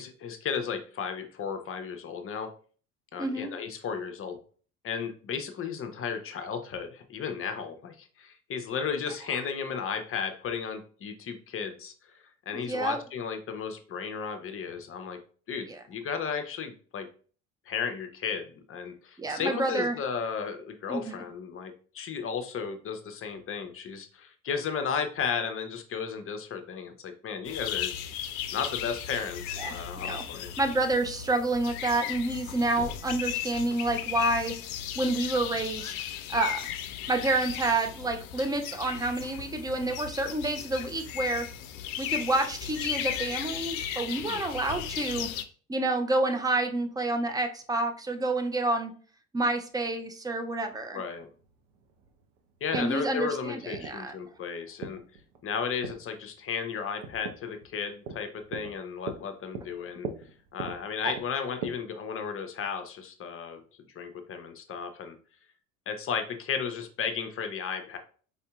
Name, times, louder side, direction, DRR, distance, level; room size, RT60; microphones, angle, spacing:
voice 1, 0.0-2.5 3.1-4.4 4.8-15.2 15.5-17.1 17.7-27.9 28.5-30.5 44.2-44.5 50.9-51.3 52.6-55.0 55.4-60.1 60.5-63.6 63.9-65.2 65.9-68.0, left 6 dB, 30° left, 7 dB, 0.7 m, -34 dB
voice 2, 3.2-3.5 12.7-13.0 15.7-15.8 19.2-20.0 20.9-21.2 29.6-30.2 30.6-34.6 35.0-35.9 36.3-36.6 37.1-41.5 42.0-45.3 45.7-48.9 49.3-51.0 52.7-54.2 61.0-61.1, right 2 dB, 10° right, 6 dB, 0.5 m, -29 dB
sound 1, 27.5-45.4, left 10 dB, 70° left, 0.5 m, -36 dB
sound 2, 50.7-61.7, right 5 dB, 65° right, 0.8 m, -42 dB
4.9 x 2.7 x 2.3 m, 0.42 s
hypercardioid pair, 70°, 43 cm